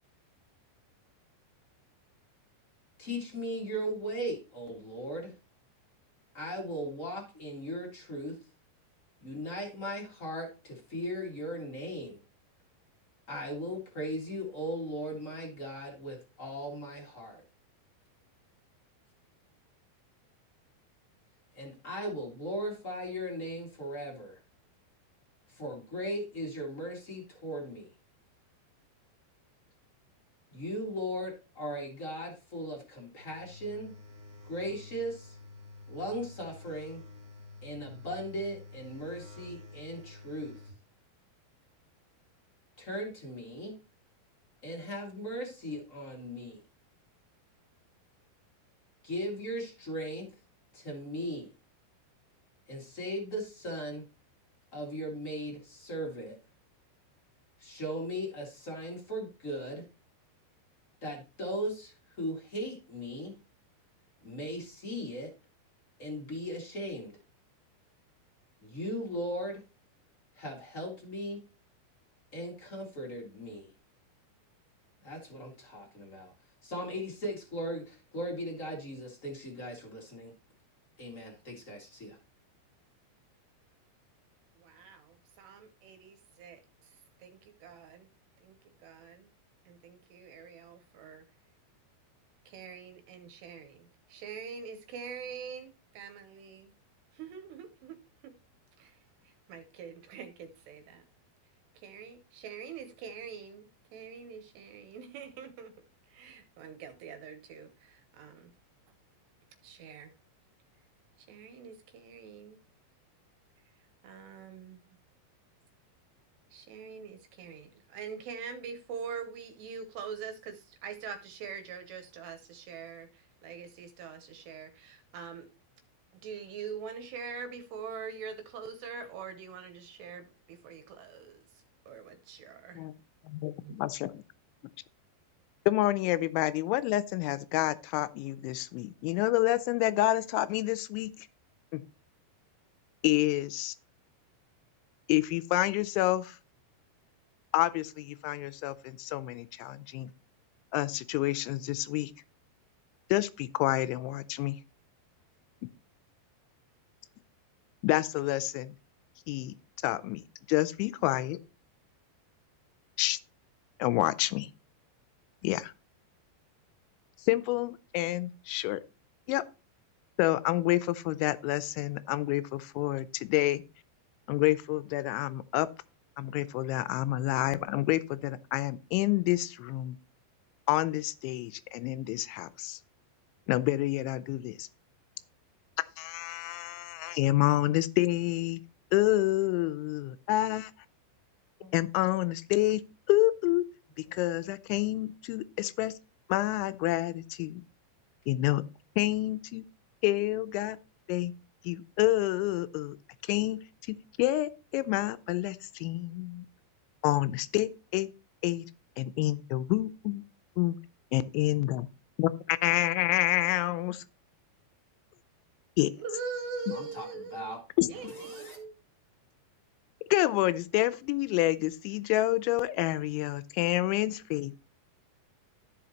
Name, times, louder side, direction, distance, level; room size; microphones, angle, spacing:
voice 1, 3.0-5.3 6.3-8.4 9.2-12.2 13.3-17.4 21.5-24.4 25.5-27.9 30.5-33.9 34.4-35.4 35.9-37.0 37.6-40.6 42.8-43.8 44.6-46.6 49.0-50.3 50.7-51.5 52.7-54.1 54.7-56.4 57.6-59.8 61.0-63.3 64.2-65.3 66.0-67.1 68.6-69.6 70.3-71.4 72.3-73.7 75.0-76.3 76.6-80.3 81.0-82.2 191.6-191.7 194.1-194.2 216.7-217.6 218.0-218.6, equal, 60° left, 0.8 m, -38 dB
sound 1, 33.2-40.8, left 3 dB, 55° right, 1.7 m, -49 dB
voice 2, 84.6-86.6 87.2-88.1 88.4-88.6 88.8-89.3 89.7-91.2 92.5-96.7 97.1-98.3 98.8-99.0 99.2-101.0 101.7-105.7 106.1-108.5 109.6-110.1 111.3-112.6 114.0-115.0 116.5-125.5 126.2-131.4 131.9-132.9 133.6-133.7 216.0-217.6 217.9-218.8, right 6 dB, 75° right, 2.7 m, -43 dB
voice 3, 133.3-134.2 135.7-141.3 141.7-141.8 143.0-143.7 145.1-146.4 147.5-150.1 150.7-152.1 153.1-154.6 157.8-158.7 159.3-159.5 159.8-160.2 160.5-161.4 163.0-163.2 163.8-164.5 165.4-165.7 167.2-168.8 169.3-169.4 170.2-173.6 174.3-175.7 176.2-180.0 180.7-182.8 183.5-184.7 186.0-188.6 188.9-190.7 191.7-192.8 193.1-193.6 194.1-195.9 196.3-197.6 198.3-198.6 199.0-199.6 200.0-200.8 201.1-201.3 201.6-203.0 203.2-203.6 203.9-206.5 207.0-208.1 208.4-208.7 209.0-210.2 210.6-210.8 211.1-211.9 212.2-214.0 215.8-215.9 217.8-218.1 220.1-224.6, left 17 dB, 85° left, 2.9 m, -28 dB
13.5 x 5.6 x 2.9 m
omnidirectional pair, 5.4 m